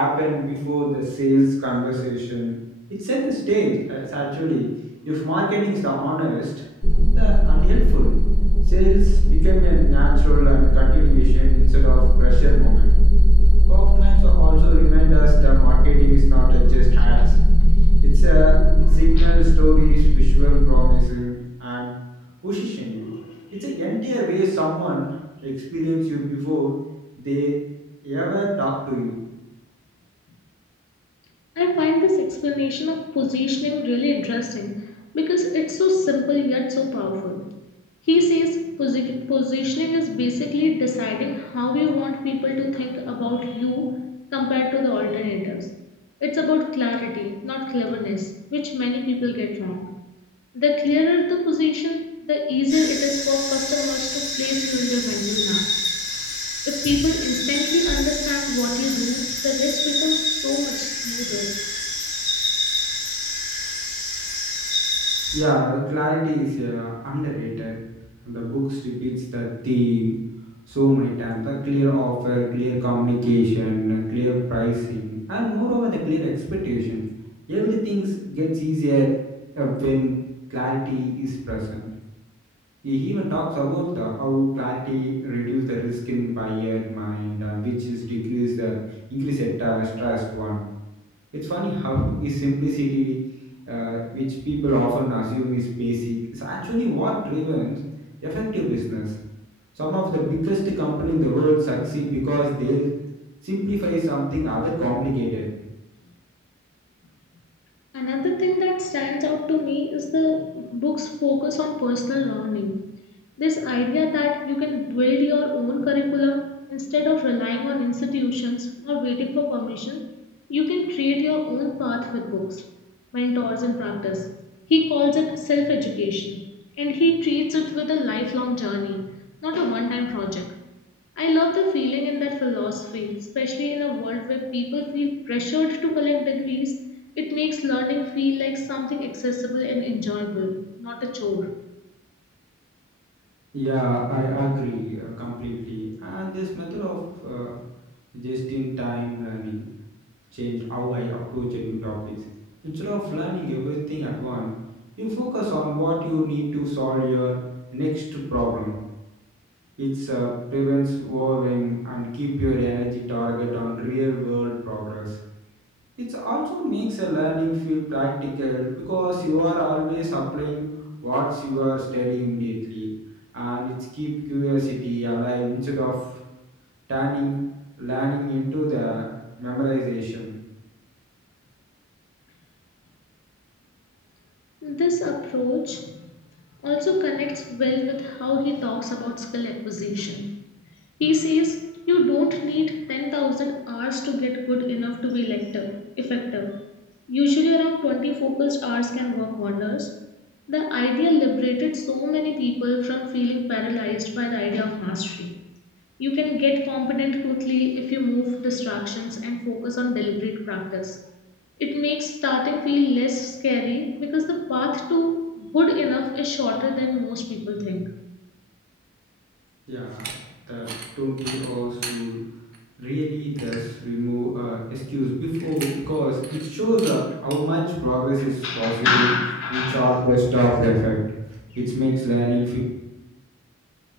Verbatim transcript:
happened before the sales conversation. It set the stage. As actually, if marketing is the honest, the unhelpful, sales became a natural and continuation instead of pressure moment. Kaufman also remind us that marketing is not a just ads. It's a signal, stories, visual promising, and positioning. It's a entire way someone experience you before they ever talk to you. I find this explanation of positioning really interesting because it's so simple yet so powerful. He says posi- positioning is basically deciding how you want people to think about you compared to the alternatives. It's about clarity, not cleverness, which many people get wrong. The clearer the position, the easier it is for customers to place you in their mental map. If people instantly understand what you do, the rest becomes so much smoother. Yeah, clarity is uh, underrated. The books repeats the theme so many times. The clear offer, clear communication, clear pricing, and moreover the clear expectations. Everything gets easier uh, when clarity is present. He even talks about the how clarity reduce the risk in buyer mind and which is decrease the increase the trust trust one. It's funny how is simplicity, uh, which people often assume is basic, is actually what drives effective business. Some of the biggest companies in the world succeed because they simplify something other complicated. Another thing that stands out to me is the book's focus on personal learning. This idea that you can build your own curriculum instead of relying on institutions or waiting for permission, you can create your own path with books, mentors, and practice. He calls it self education, and he treats it with a lifelong journey, not a one time project. I love the feeling in that philosophy, especially in a world where people feel pressured to collect degrees. It makes learning feel like something accessible and enjoyable, not a chore. Yeah, I agree uh, completely. And this method of uh, just-in-time learning changed how I approach a new topics. Instead of learning everything at once, you focus on what you need to solve your next problem. It uh, prevents overwhelm and keep your energy target on real-world progress. It also makes a learning feel practical because you are always applying what you are studying immediately, and it's keep curiosity alive instead of turning learning into the memorization. This approach also connects well with how he talks about skill acquisition. He says you don't need ten thousand hours to get good enough to be lective, effective. Usually, around twenty focused hours can work wonders. The idea liberated so many people from feeling paralyzed by the idea of mastery. You can get competent quickly if you move distractions and focus on deliberate practice. It makes starting feel less scary because the path to good enough is shorter than most people think. Yeah, the twenty hours rule really does remove uh, excuse before because it shows uh, how much progress is possible in short burst of effect. It makes learning feel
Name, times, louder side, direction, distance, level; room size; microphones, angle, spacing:
voice 1, 0.0-2.6 2.9-4.7 5.0-6.5 7.0-8.1 8.7-12.9 13.7-17.3 18.0-18.6 18.9-21.9 22.4-23.1 23.5-25.1 25.4-26.7 27.2-27.6 28.0-29.2 65.3-67.8 68.3-70.2 70.7-77.0 77.5-79.1 79.6-80.2 80.5-81.9 82.8-88.7 89.1-90.6 91.4-93.2 93.7-97.8 98.2-99.1 99.8-102.9 103.4-105.5 143.5-147.0 147.2-147.6 148.1-149.6 150.3-152.1 152.6-154.5 155.0-157.4 157.7-158.7 159.8-165.2 166.0-170.7 171.0-172.9 173.3-176.0 176.9-177.3 177.8-179.1 179.4-180.4 219.7-220.0 220.5-220.7 221.0-222.2 222.8-229.1 229.5-231.0 231.6-232.6, equal, 90° right, 0.8 m, -24 dB
sound 1, 6.8-21.0, equal, ahead, 0.5 m, -12 dB
voice 2, 18.5-19.3 22.9-23.5 31.6-34.9 35.1-37.5 38.1-44.0 44.3-45.7 46.2-50.0 50.5-55.7 56.7-61.6 107.9-112.9 113.4-120.0 120.5-122.7 123.1-124.3 124.7-126.5 126.8-129.2 129.4-130.5 131.2-136.7 137.2-141.5 184.6-186.0 186.6-190.3 191.0-196.6 197.1-200.0 200.5-205.4 206.0-211.0 211.6-217.9 228.4-229.9, left 3 dB, 80° left, 0.4 m, -24 dB
sound 2, 52.7-65.4, left 2 dB, 40° left, 0.6 m, -27 dB
sound 3, 219.9-220.1 220.6-220.9 221.2-222.0 222.5-222.6 223.0-223.1 223.4-223.7 225.3-226.0 226.2-226.5 226.8-226.9 227.3-227.4, right 5 dB, 45° right, 0.3 m, -35 dB
2.3 x 2.0 x 3.7 m
head